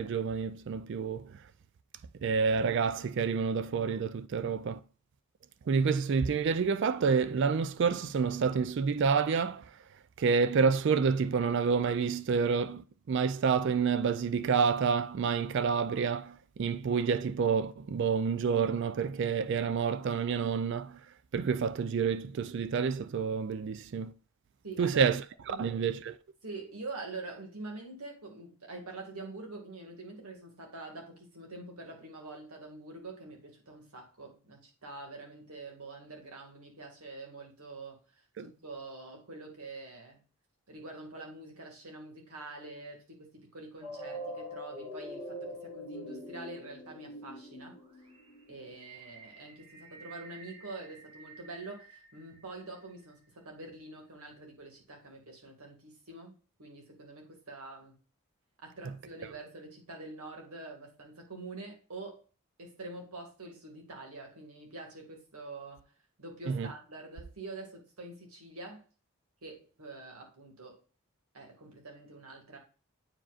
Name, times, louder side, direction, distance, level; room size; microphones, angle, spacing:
voice 1, 0.0-1.3 2.2-4.8 5.7-9.6 10.2-21.0 21.3-24.1 24.8-25.2 25.5-26.2 38.4-38.5 66.5-66.7, right 5 dB, 55° right, 0.3 m, -28 dB
voice 2, 24.6-25.0 25.5-25.7 26.4-40.2 40.7-43.3 43.5-47.8 48.5-57.9 58.6-62.2 62.6-65.9 66.2-68.8 69.4-70.8 71.3-72.6, right 2 dB, 85° right, 2.0 m, -45 dB
sound 1, 43.8-52.8, equal, 25° right, 1.8 m, -45 dB
8.7 x 4.8 x 2.4 m
head